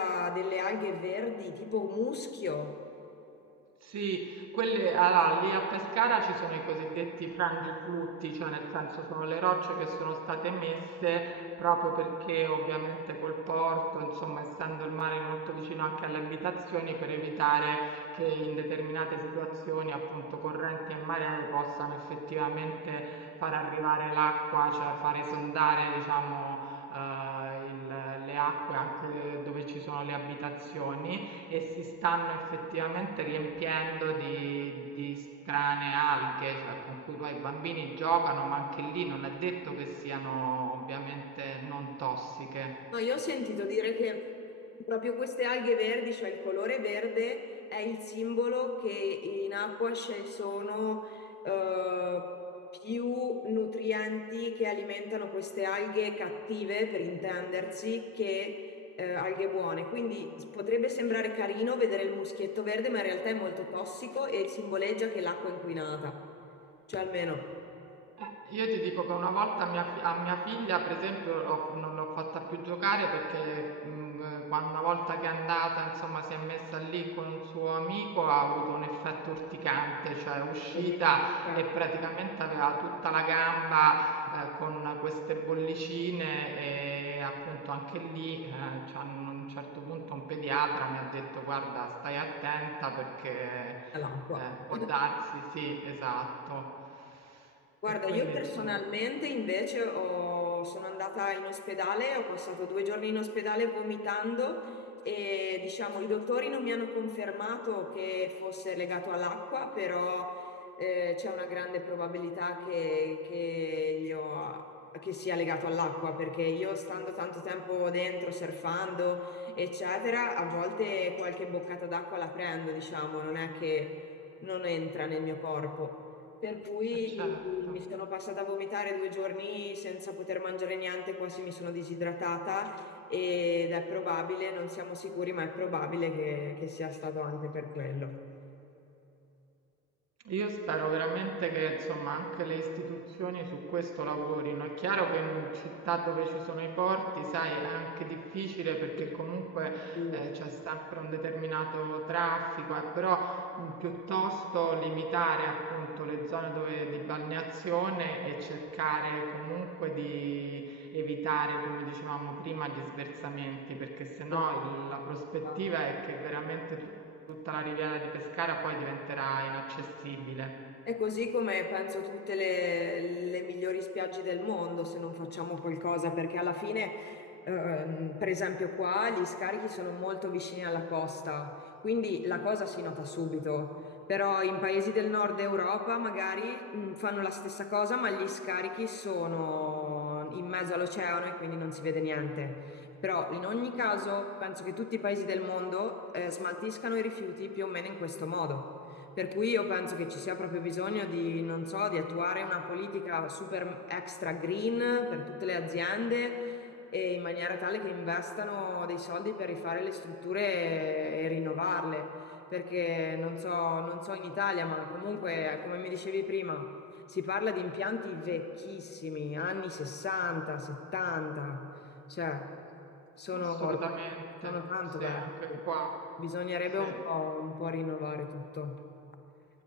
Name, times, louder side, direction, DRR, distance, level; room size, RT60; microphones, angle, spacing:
voice 1, 0.0-2.7 42.9-44.2 44.9-47.4 47.7-52.3 52.8-58.6 59.0-66.2 66.9-67.5 80.7-81.0 81.5-81.7 93.9-94.9 97.8-104.6 105.0-110.3 110.8-114.6 114.9-123.9 124.4-126.0 126.4-132.8 133.1-138.2 150.0-150.2 164.3-164.5 165.4-165.6 170.9-181.5 181.8-183.7 184.1-192.6 193.0-198.7 199.2-206.3 206.9-212.1 212.5-216.7 217.1-221.7 222.1-222.5 223.2-223.8 224.4-225.6 226.2-228.8, left 5 dB, 35° left, 7 dB, 1.0 m, -33 dB
voice 2, 3.8-42.7 68.2-96.6 97.8-98.7 127.1-127.4 127.7-127.8 140.2-166.8 167.3-170.5 223.3-224.6 225.0-225.9 226.8-227.0, right 5 dB, 60° right, 3 dB, 1.0 m, -33 dB
24.0 x 9.2 x 2.7 m, 2.9 s
supercardioid pair, 70°, 31 cm